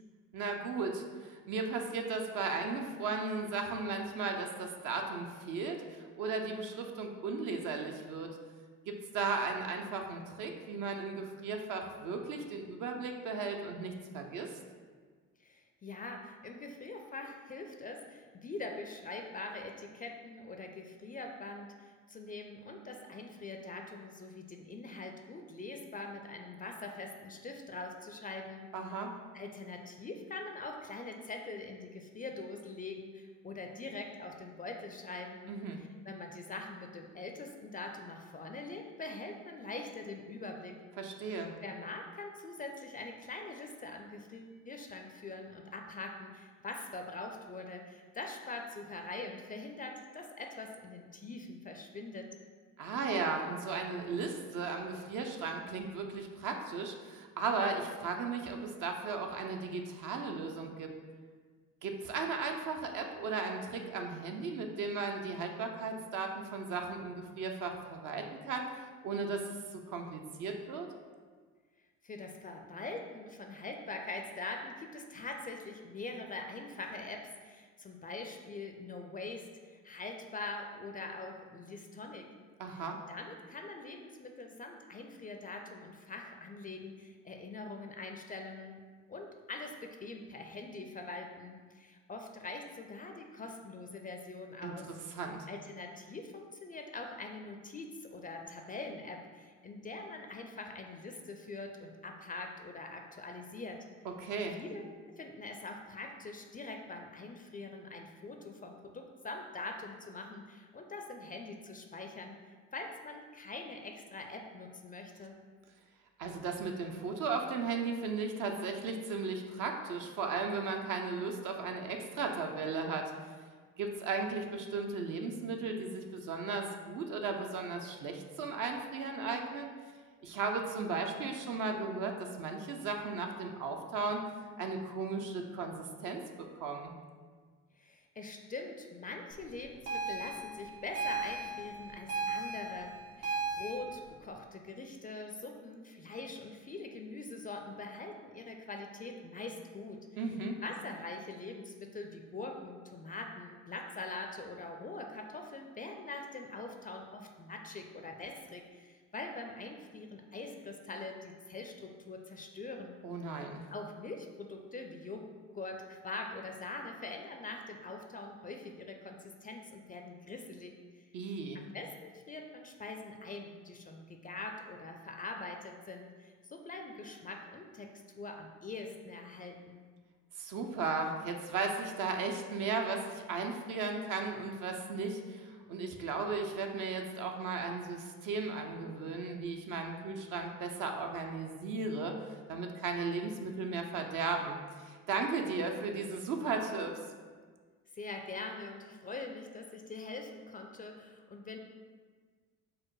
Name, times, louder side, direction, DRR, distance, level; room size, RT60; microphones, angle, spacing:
voice 1, 0.3-8.4 8.9-14.6 28.7-29.1 35.5-35.8 41.0-41.5 52.8-60.9 61.8-70.9 82.6-83.0 94.6-94.8 95.2-95.5 104.2-104.6 116.2-123.1 123.8-129.7 130.2-134.2 134.6-136.9 150.2-150.6 163.0-163.7 171.1-171.6 180.4-192.1 192.5-194.6 194.8-196.9, right 4 dB, 60° right, 4 dB, 0.6 m, -36 dB
voice 2, 15.4-28.7 29.3-35.5 35.8-40.7 41.6-52.3 72.0-82.3 82.7-88.8 89.1-94.9 95.5-103.8 104.5-112.4 112.7-115.4 137.8-150.1 150.6-163.0 163.3-163.4 163.7-165.2 165.5-171.0 171.5-179.8 197.9-201.6, left 3 dB, 25° left, 4 dB, 0.4 m, -44 dB
sound 1, 139.9-143.7, right 3 dB, 80° right, 1.3 m, -36 dB
4.6 x 2.1 x 4.6 m, 1.5 s
hypercardioid pair, 65°, 36 cm